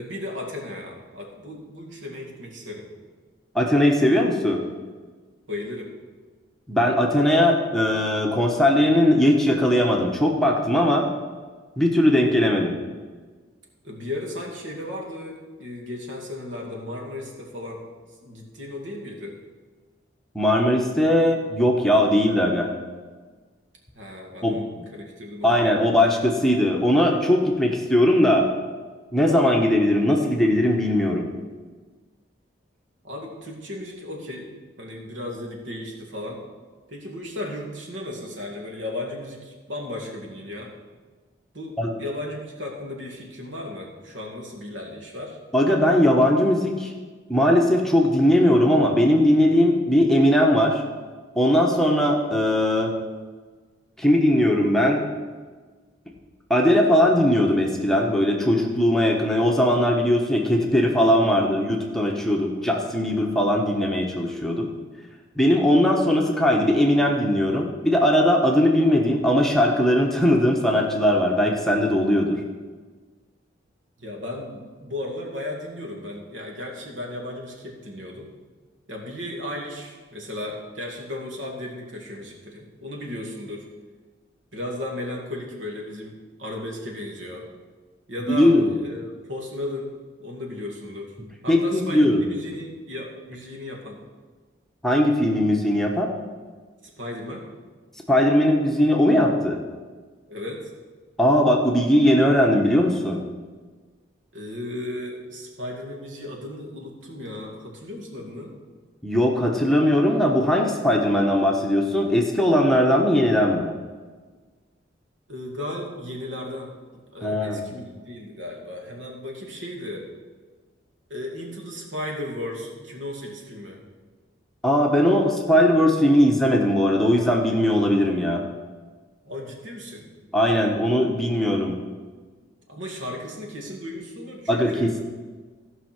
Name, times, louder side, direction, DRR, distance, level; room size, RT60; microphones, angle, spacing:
voice 1, 0.0-2.9 5.5-5.9 13.8-17.8 18.2-19.3 23.9-24.7 24.9-25.7 33.0-34.5 34.8-36.4 36.9-40.7 41.5-45.4 61.2-61.4 74.0-78.3 78.9-83.7 84.5-87.5 88.1-89.9 90.2-91.1 91.4-94.0 96.8-97.5 100.3-100.7 104.3-108.5 115.3-116.7 117.1-120.1 121.1-123.8 129.2-130.1 132.7-135.0, left 1 dB, 85° right, 0 dB, 2.1 m, -35 dB
voice 2, 3.5-4.6 6.7-11.1 11.8-12.8 20.3-22.7 24.4-24.6 25.4-28.5 29.1-31.3 41.8-41.9 45.5-46.9 47.3-50.8 51.4-52.9 54.0-55.0 56.5-64.7 65.4-72.4 88.3-88.7 91.5-92.3 94.8-96.1 98.1-99.6 101.2-103.2 109.0-113.7 117.2-117.7 124.6-128.4 130.3-131.8 134.5-135.0, left 1 dB, ahead, 0 dB, 1.0 m, -19 dB
14.5 x 5.6 x 6.0 m, 1.4 s
head